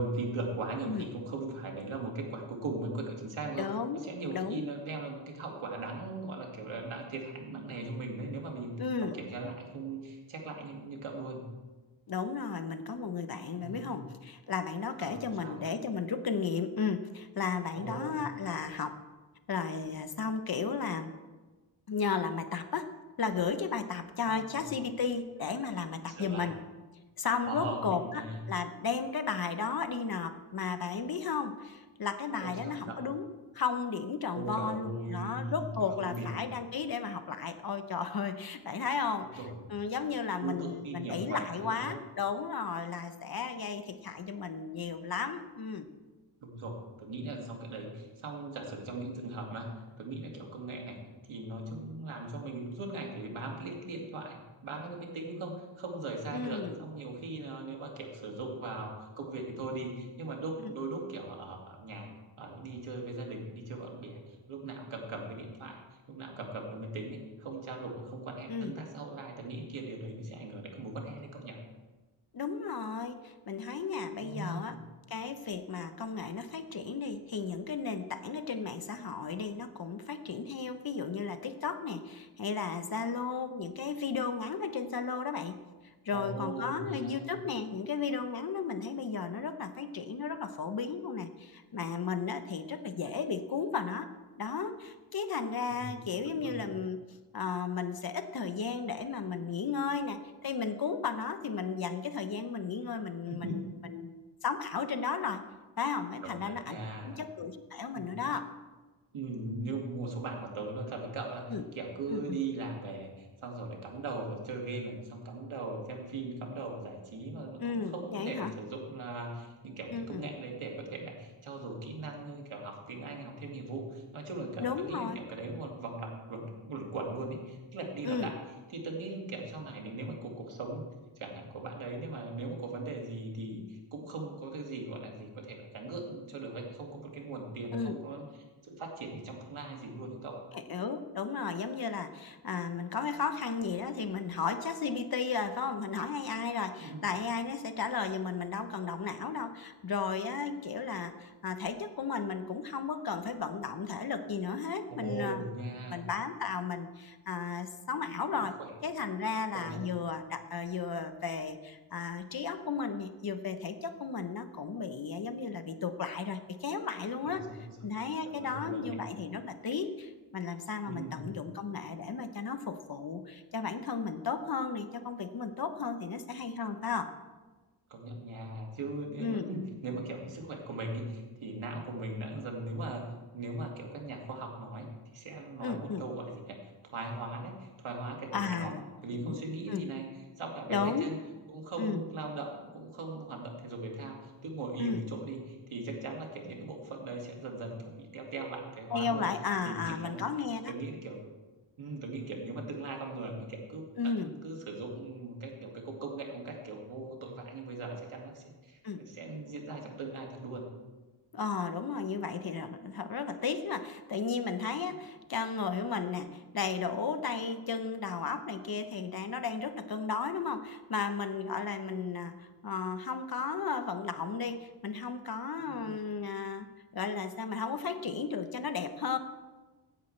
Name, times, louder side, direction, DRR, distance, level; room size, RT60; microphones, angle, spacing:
voice 1, 0.0-11.4 13.6-14.0 15.0-15.1 15.4-15.6 17.7-18.2 24.3-24.4 26.1-26.5 27.4-28.4 32.4-33.0 34.3-35.6 36.0-36.3 39.3-39.5 40.4-42.0 46.4-49.7 50.0-51.0 51.3-65.8 66.1-71.6 74.2-74.8 86.1-87.3 95.7-96.7 103.3-103.6 106.2-107.2 107.9-108.1 109.1-111.5 111.7-128.3 128.7-130.8 131.2-140.4 146.8-147.0 154.9-156.0 158.6-158.7 159.5-159.8 167.2-167.8 168.3-169.0 170.8-171.3 177.9-183.0 183.3-186.6 186.9-188.7 189.0-190.1 190.4-191.2 191.5-199.3 199.6-200.3 200.7-201.2 201.8-210.7 225.6-225.9, right 2 dB, 85° right, 1 dB, 2.3 m, -39 dB
voice 2, 3.6-4.0 4.3-4.6 8.8-9.2 12.1-19.0 19.5-21.1 21.9-22.9 23.2-26.6 27.2-33.3 33.5-39.4 39.7-45.9 56.3-56.8 68.5-68.7 72.3-74.8 75.1-85.6 86.0-94.1 94.4-97.0 97.3-104.1 104.4-105.4 105.8-106.7 107.0-108.5 111.5-111.6 112.1-112.4 117.6-118.5 119.9-120.3 124.6-125.2 128.0-128.3 137.7-138.0 140.5-155.4 155.9-158.5 158.8-167.4 167.8-177.1 179.2-179.5 185.6-186.0 188.3-189.4 189.7-189.8 190.7-191.1 191.8-192.0 194.8-195.0 198.9-200.7 204.0-204.3 208.8-209.0 211.3-226.7 226.9-229.2, left 6 dB, 50° left, 10 dB, 0.9 m, -34 dB
16.0 x 10.0 x 3.3 m, 1.2 s
wide cardioid pair, 90°, 48 cm